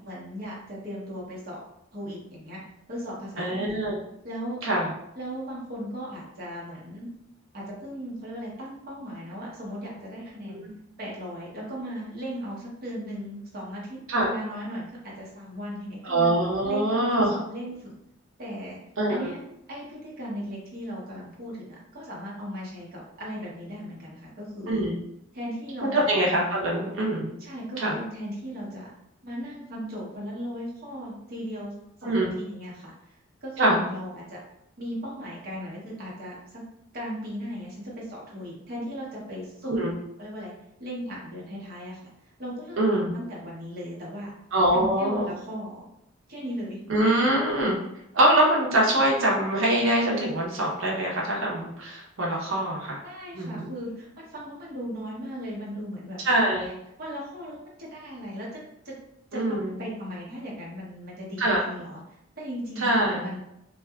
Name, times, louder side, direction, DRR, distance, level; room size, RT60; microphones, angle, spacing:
voice 1, 0.0-1.6 1.9-2.6 2.9-3.8 4.2-4.6 5.2-7.1 7.5-10.6 11.0-16.3 16.6-17.9 18.4-18.8 19.1-19.4 19.7-24.8 25.3-26.1 27.4-28.9 29.2-31.7 32.0-34.4 34.8-36.6 36.9-39.8 40.2-40.5 40.8-42.1 42.4-42.8 43.1-44.3 44.7-45.8 46.3-46.8 53.0-56.2 56.6-56.7 57.0-58.9 59.3-62.0 62.4-63.4, equal, 50° right, -5 dB, 0.9 m, -37 dB
voice 2, 3.4-4.0 4.6-4.9 10.5-10.6 14.1-14.3 16.0-17.3 19.0-19.3 24.7-25.0 25.8-27.3 27.8-27.9 32.0-32.3 33.6-33.8 39.6-39.9 42.8-43.1 44.5-45.3 46.9-47.8 48.1-53.0 53.3-53.7 56.2-56.7 59.3-59.8 61.4-61.6 62.8-63.2, right 1 dB, 85° right, -2 dB, 0.7 m, -24 dB
2.8 x 2.2 x 2.3 m, 0.81 s
head